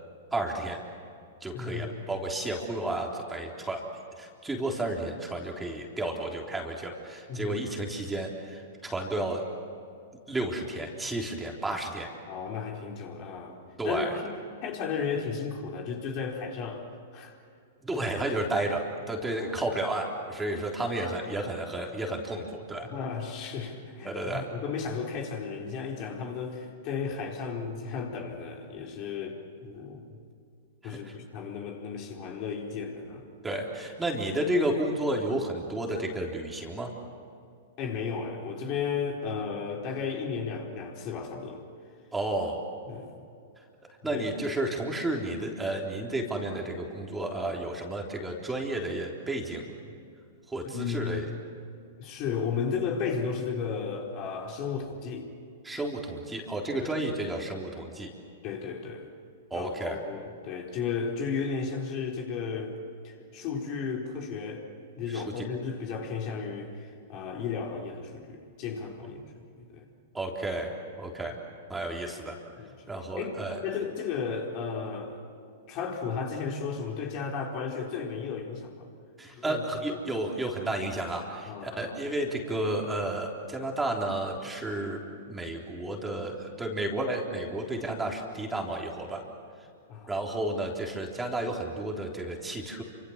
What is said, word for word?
二十天就可以了，包括卸货啊，就等于船最多三十天，船就可以掉头就开回去了。结果疫情期间，船都要六十天、七十天、八十天。哦，那还挺久的啊。对，开船的人也挺辛苦的，就就在海上。对，他就是待着，他对靠不了岸，所以说他们也很也很很也很痛苦。对，啊是，对对对，我都没想过开船的人，你这样一讲，他们都在海上这样等着，也是，嗯，不是不是他们那么那么喜欢乐意见的啊。对，那你的这个工作有很多的这个旅行吗？哎，没有哎，我这边呃大概一年两两次吧，差不多。哦，那你就是从事你的呃您这方面的这个工作呃有什么这个专业的背景或资质的嗯，是我们这个背景都是这个呃生物统计，生物统计？哦，这个专业就叫生物统计。对对对，然 OK，后对这个就有点像是这个数据科学这种，但是是比较偏向于啊、呃医疗行业的数据，健康行业的数据。对，OK OK，蛮有意思的。然后哎，呃，那这个这个呃，川普他之前说什么对加拿大关税对美也有影响吗？这个呃，有有有很大影响啊，呃，啊，因为这个呃，加拿大呢是美国的，对美国来，美国对加拿大是第一大贸易伙伴。然啊后呢，就是加拿大有很多的这个汽车，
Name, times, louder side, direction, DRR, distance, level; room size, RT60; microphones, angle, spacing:
voice 1, 0.3-0.8 1.4-3.8 4.2-9.5 10.3-12.1 13.8-14.2 17.8-22.9 24.0-24.5 30.8-31.1 33.4-36.9 42.1-42.6 43.6-43.7 44.0-49.9 50.5-51.3 55.6-58.1 59.5-60.0 65.1-65.4 70.1-71.4 71.7-72.4 72.9-73.6 79.2-85.0 85.3-89.2 90.1-92.8, right 1 dB, 10° right, 0 dB, 3.8 m, -32 dB
voice 2, 1.5-2.0 7.3-7.6 12.3-13.6 13.8-14.3 14.6-16.8 17.1-17.4 19.4-19.6 22.9-30.2 30.8-33.3 37.8-41.6 42.9-43.1 44.1-44.2 50.7-51.3 52.0-55.3 56.8-56.9 58.4-59.1 59.5-62.8 63.0-64.6 65.0-69.9 72.6-72.7 73.2-75.2 75.7-78.9 79.3-79.6 81.4-82.0 89.9-90.1, left 6 dB, 40° left, 1 dB, 4.3 m, -34 dB
29.0 x 26.0 x 7.4 m, 2.4 s
figure-of-eight pair, 105°, 0 cm